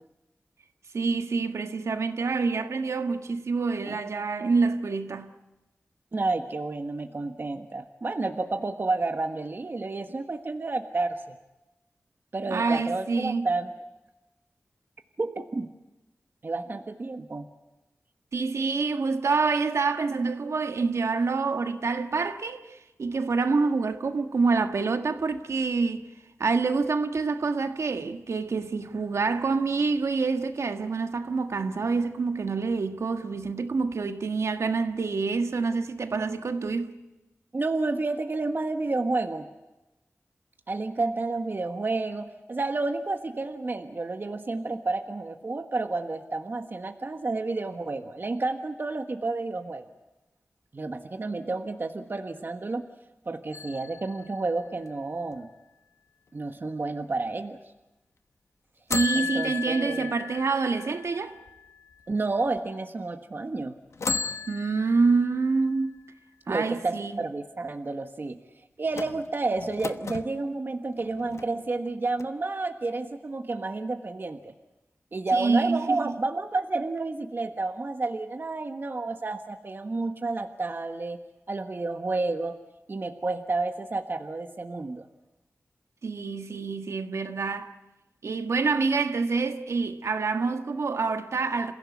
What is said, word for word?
Sí, sí, precisamente había aprendido muchísimo de él allá en la escuelita. Ay, qué bueno, me contenta. Bueno, él poco a poco va agarrando el hilo y eso es cuestión de adaptarse, pero de Ay, cuatro horas es sí. bastante, es bastante tiempo. Sí, sí, justo hoy estaba pensando como en llevarlo ahorita al parque y que fuéramos a jugar como, como a la pelota porque a él le gusta mucho esas cosas que, que, que si jugar conmigo y eso que a veces uno está como cansado y eso como que no le dedico suficiente como que hoy tenía ganas de eso, no sé si te pasa así con tu hijo. No, fíjate que él es más de videojuegos. A él le encantan los videojuegos. O sea, lo único así que me- yo lo llevo siempre es para que juegue fútbol, pero cuando estamos así en la casa es de videojuegos. Le encantan todos los tipos de videojuegos. Lo que pasa es que también tengo que estar supervisándolo porque fíjate que hay muchos juegos que no, no son buenos para ellos. Sí, sí, te entiendo y si Entonces, aparte es adolescente ya. no, él tiene son ocho años Mm, y hay que ay, estar sí. supervisándolo, sí. Y a él le gusta eso. Ya, ya llega un momento en que ellos van creciendo y ya mamá quiere ser como que más independiente. Y ya uno, ay, vamos a, Sí. vamos a pasear en la bicicleta, vamos a salir. Ay, no, o sea, se apega mucho a la tablet, a los videojuegos y me cuesta a veces sacarlo de ese mundo. Sí, sí, sí, es verdad. Y bueno, amiga, entonces eh, hablamos como ahorita al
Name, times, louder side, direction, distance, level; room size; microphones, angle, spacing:
voice 1, 0.9-5.3 12.5-13.5 18.3-26.0 26.4-36.9 58.9-61.4 64.5-65.9 66.5-67.2 75.3-76.1 86.0-87.7 88.2-91.7, right 4 dB, 85° right, 1.6 m, -27 dB
voice 2, 6.1-11.4 12.3-13.7 15.2-15.7 16.4-17.5 37.5-39.5 40.7-49.9 50.7-52.8 53.2-55.5 56.3-57.6 59.1-60.1 62.1-63.7 66.5-68.4 68.8-74.5 75.1-81.2 81.5-82.6 82.9-85.1, right 3 dB, 45° right, 1.4 m, -30 dB
sound 1, 53.5-55.3 58.9-62.0 62.6-62.7 63.9-65.7 68.9-70.3 71.0-71.9 72.2-72.3, left 4 dB, 85° left, 1.1 m, -35 dB
28.0 x 16.0 x 9.7 m
wide cardioid pair, 90°, 5 cm